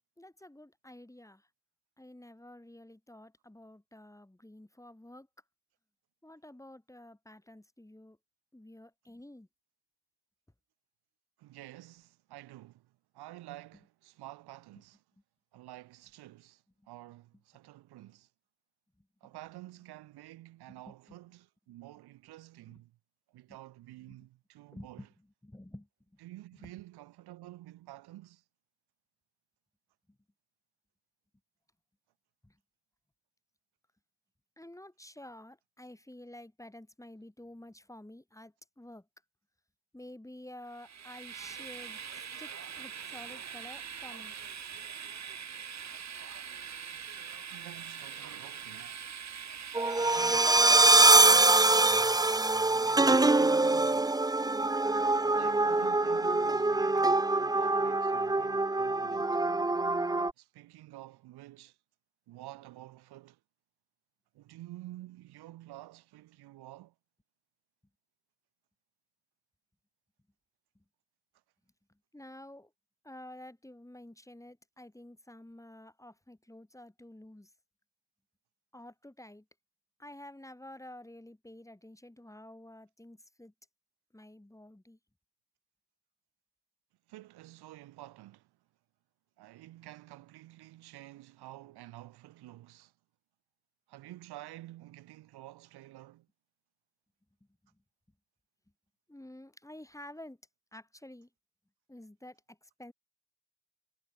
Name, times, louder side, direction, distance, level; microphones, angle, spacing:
voice 1, 0.2-1.5 2.0-5.3 6.2-8.2 8.5-9.5 14.7-14.8 16.8-16.9 19.0-19.6 20.7-21.0 21.3-21.4 22.7-22.8 23.5-23.6 24.0-24.2 24.7-26.2 26.5-26.7 30.1-30.2 32.4-32.6 34.6-39.1 39.9-42.5 42.8-44.4 52.2-52.3 54.8-55.5 70.7-70.8 71.9-72.7 73.0-77.5 78.7-79.5 80.0-83.5 84.1-85.0 99.1-100.4 100.7-101.3 101.9-102.9, left 1 dB, 10° left, 4.9 m, -51 dB
voice 2, 11.4-15.0 15.5-18.3 19.2-23.0 23.3-25.1 26.2-28.4 47.5-49.1 50.0-52.1 52.6-54.2 55.2-59.4 60.4-61.8 62.3-63.4 64.3-66.9 87.1-88.6 89.4-92.9 93.9-96.3, right 16 dB, 75° right, 7.3 m, -50 dB
Train, 40.7-51.2, right 7 dB, 45° right, 3.4 m, -43 dB
sound 1, 49.7-60.3, right 2 dB, 10° right, 0.8 m, -24 dB
supercardioid pair, 60°, 39 cm